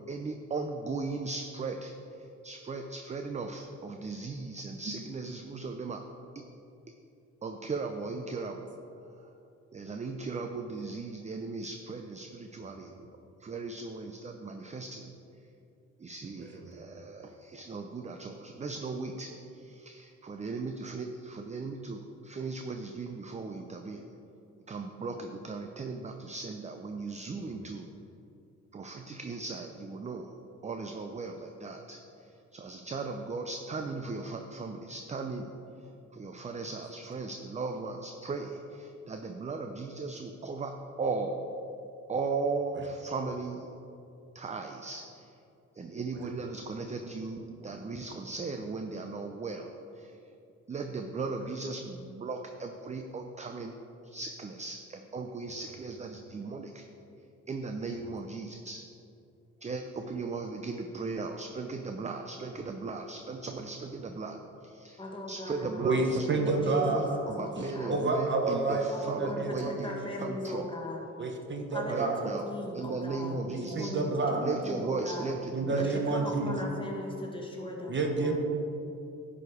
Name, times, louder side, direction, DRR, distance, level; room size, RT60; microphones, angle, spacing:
voice 1, 0.0-1.9 2.4-6.0 7.4-8.7 9.7-12.9 13.4-15.1 16.0-19.3 19.6-24.1 24.7-27.9 28.7-30.3 30.6-32.0 32.5-35.5 36.1-41.6 42.1-43.7 44.3-45.2 45.8-50.1 50.7-53.7 54.0-56.8 57.5-58.8 59.6-64.4 64.6-65.0 65.3-69.9 70.2-70.7 71.9-73.9 74.4-75.8, right 3 dB, 25° right, 5 dB, 0.5 m, -37 dB
voice 2, 16.4-16.8 57.9-58.2 65.8-67.2 67.6-70.1 71.2-72.2 73.4-74.5 75.5-76.6 77.9-78.4, right 3 dB, 40° right, 3 dB, 1.0 m, -30 dB
voice 3, 65.0-68.0 68.9-71.0 71.7-75.3 75.8-78.4, left 1 dB, 15° left, -1 dB, 1.8 m, -39 dB
10.5 x 5.0 x 5.0 m, 2.7 s
cardioid pair, 90°, 30 cm